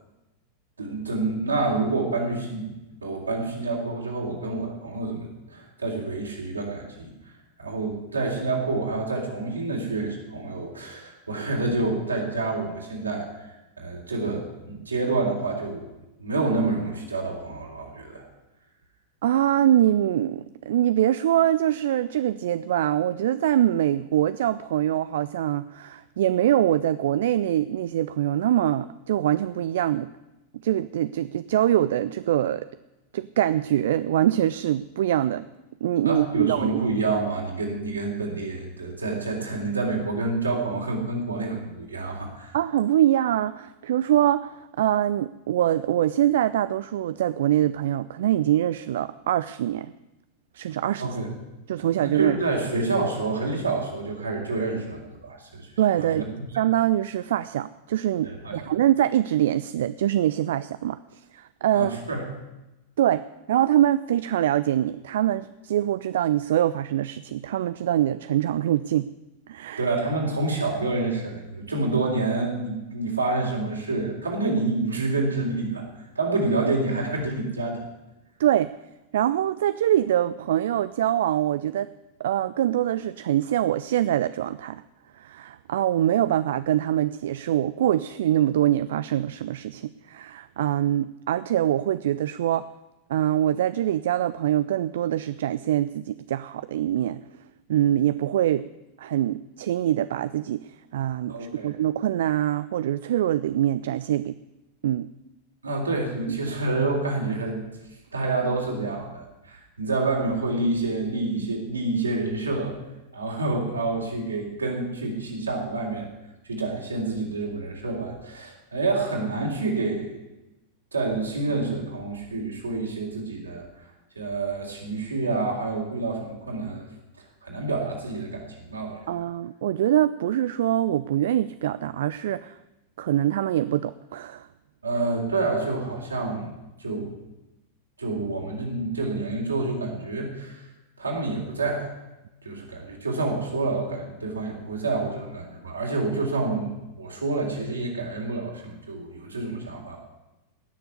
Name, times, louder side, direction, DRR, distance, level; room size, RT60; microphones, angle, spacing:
voice 1, 0.8-2.7 3.0-7.1 7.6-13.3 13.8-15.9 16.2-18.2 36.1-42.6 51.0-51.3 52.0-55.7 56.0-56.2 58.2-58.7 61.7-62.2 69.8-75.9 76.2-77.8 101.3-101.7 105.6-107.6 108.1-112.7 113.1-116.1 116.4-120.2 120.9-123.7 124.2-126.9 127.2-129.0 134.8-136.5 136.8-137.1 138.0-140.7 141.0-141.9 142.4-150.0, right 3 dB, 75° right, 0 dB, 3.7 m, -28 dB
voice 2, 19.2-30.1 30.6-32.7 33.1-35.5 35.8-36.8 42.5-49.9 50.5-51.2 51.7-52.4 55.8-56.3 56.6-61.9 63.0-63.2 63.5-69.1 69.5-69.9 78.4-78.7 79.1-81.9 82.2-84.8 85.2-92.7 93.1-97.2 97.7-98.6 99.0-104.4 104.8-105.1 106.5-106.6 129.1-132.6 133.0-134.5, right 12 dB, 60° right, 14 dB, 0.4 m, -24 dB
17.5 x 6.8 x 9.6 m, 0.99 s
figure-of-eight pair, 90°, 0 cm